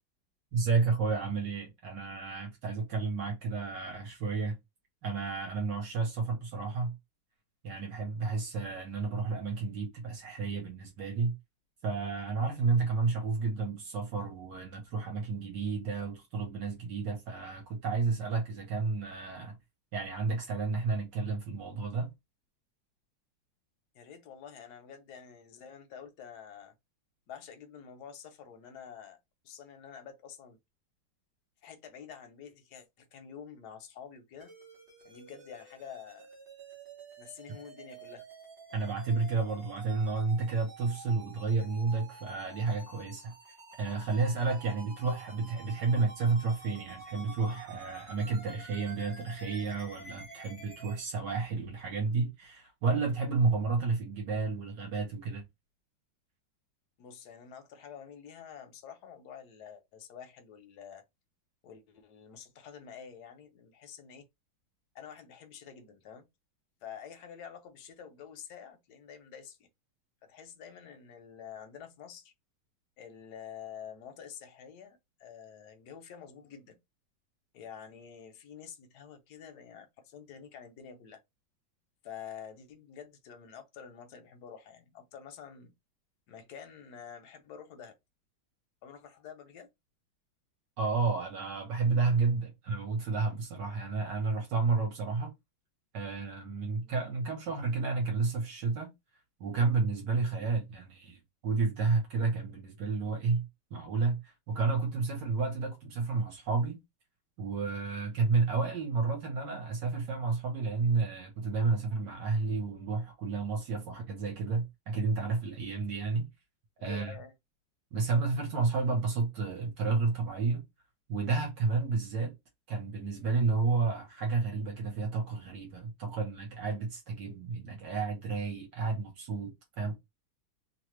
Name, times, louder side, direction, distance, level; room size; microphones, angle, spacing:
voice 1, 0.5-4.6 5.0-7.0 7.6-11.3 11.8-19.6 19.9-22.1 38.7-43.3 43.8-55.4 90.8-95.3 95.9-98.9 99.4-106.8 107.4-116.3 116.8-117.2 117.9-120.6 121.1-122.3 122.7-130.0, right 4 dB, 65° right, 1.4 m, -31 dB
voice 2, 23.9-26.7 27.3-29.2 29.4-30.6 31.6-34.5 35.0-36.3 37.2-38.2 57.0-61.0 61.6-64.3 64.9-66.2 66.8-69.7 70.2-72.3 73.0-76.8 77.5-81.2 82.0-85.7 86.3-88.0 88.8-89.7 96.8-96.9 113.8-113.9 116.8-117.3, left 8 dB, 70° left, 1.0 m, -48 dB
sound 1, 34.4-51.0, right 2 dB, 35° right, 0.8 m, -50 dB
3.2 x 2.1 x 3.0 m
omnidirectional pair, 2.2 m